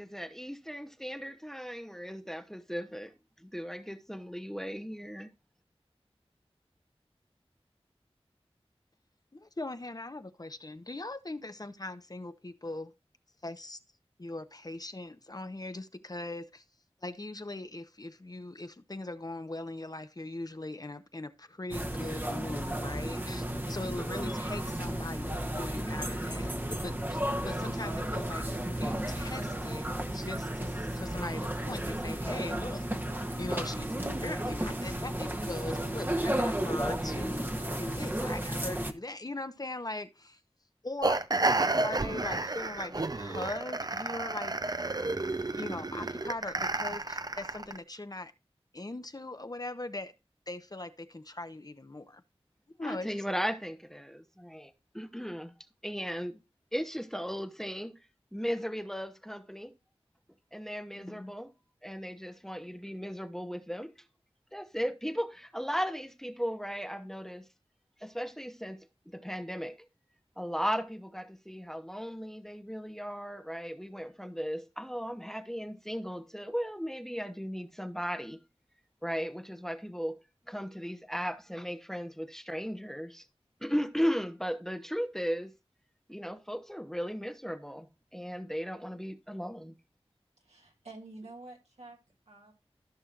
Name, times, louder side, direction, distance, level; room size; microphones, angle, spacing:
voice 1, 0.0-3.1 3.4-5.3 52.8-55.5 55.8-56.4 56.7-57.9 58.3-59.7 60.5-61.5 61.8-63.9 64.5-67.4 68.0-69.8 70.4-78.4 79.0-80.2 80.5-83.3 83.6-85.5 86.1-89.7, equal, 5° left, 0.8 m, -36 dB
voice 2, 9.3-12.9 13.4-13.8 14.2-16.6 17.0-32.8 33.4-37.5 37.8-40.4 40.8-41.2 41.8-44.6 45.5-48.3 48.7-50.1 50.5-52.2 52.8-53.2 60.9-61.3, left 2 dB, 35° left, 0.8 m, -40 dB
sound 1, 21.7-38.9, right 1 dB, 20° right, 0.9 m, -33 dB
sound 2, 41.0-47.8, right 2 dB, 40° right, 0.6 m, -31 dB
voice 3, 90.4-92.0 92.3-92.5, right 2 dB, 85° right, 2.6 m, -48 dB
14.5 x 6.2 x 2.5 m
wide cardioid pair, 50°, 11 cm